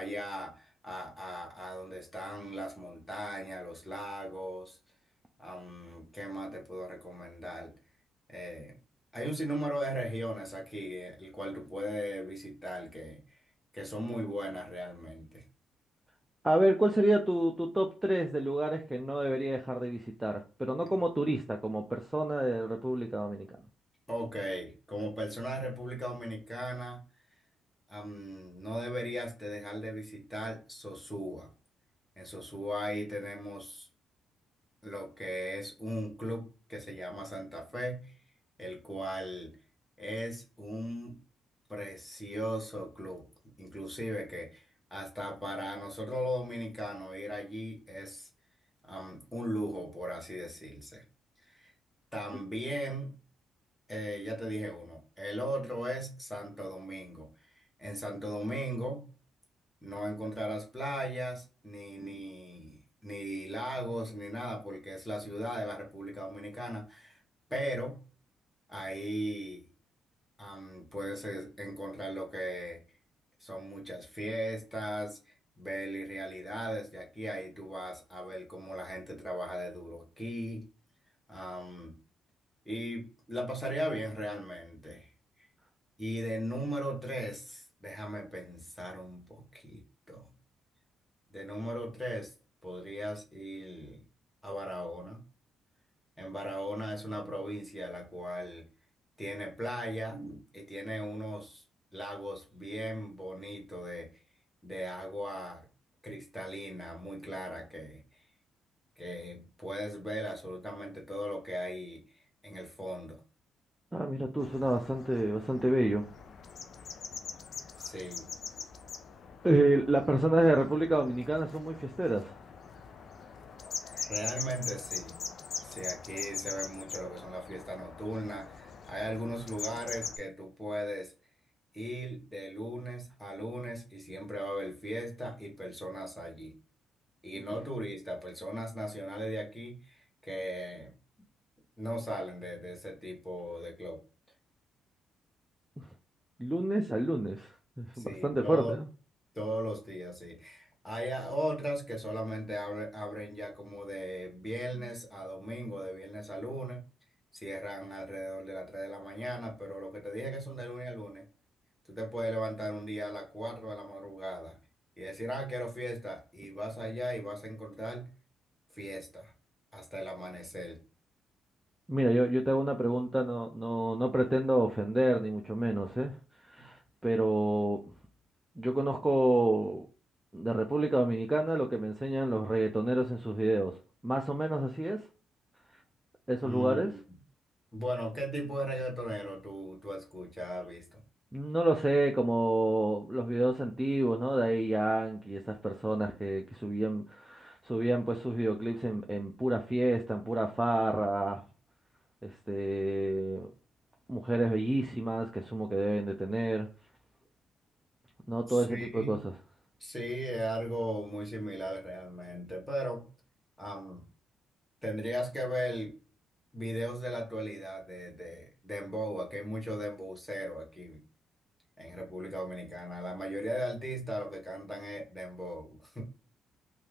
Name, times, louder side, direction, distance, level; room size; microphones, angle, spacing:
voice 1, 0.0-4.8 5.4-7.7 8.3-8.8 9.1-13.2 13.7-15.4 20.9-21.0 24.1-27.0 27.9-31.5 32.2-33.9 34.8-38.1 38.6-39.5 40.0-41.2 41.7-43.3 43.6-44.6 44.9-48.3 48.8-51.0 51.4-51.7 52.1-53.1 53.9-57.3 57.8-59.1 59.8-67.2 67.5-68.0 68.7-69.7 70.4-72.8 73.4-75.2 75.6-80.6 81.3-81.9 82.6-85.1 86.0-89.8 90.1-90.3 91.3-92.3 92.6-94.0 94.4-95.2 96.2-98.7 99.2-101.6 101.9-104.1 104.6-105.7 106.0-108.0 109.0-112.0 112.4-113.2 117.8-118.3 123.8-125.1 125.6-131.1 131.7-136.5 137.2-140.9 141.8-144.0 147.9-148.8 149.3-156.8 157.3-161.3 161.9-164.6 165.0-168.1 168.7-169.3 169.7-170.8 176.6-176.7 186.4-187.0 187.7-191.0 208.5-209.3 209.8-213.1 213.6-214.0 214.8-215.9 216.5-221.0 221.8-226.0, equal, 5° left, 1.1 m, -38 dB
voice 2, 16.4-23.5 113.9-116.1 119.4-122.3 145.8-145.9 146.4-147.5 147.8-148.9 171.9-176.1 176.5-177.8 178.6-179.9 180.3-183.7 184.0-185.0 186.3-186.9 191.3-201.4 202.2-203.5 204.1-206.7 208.3-209.2, right 1 dB, 10° right, 0.4 m, -29 dB
sound 1, 114.4-130.2, left 6 dB, 60° left, 0.4 m, -42 dB
2.6 x 2.4 x 3.3 m
cardioid pair, 90°, 0 cm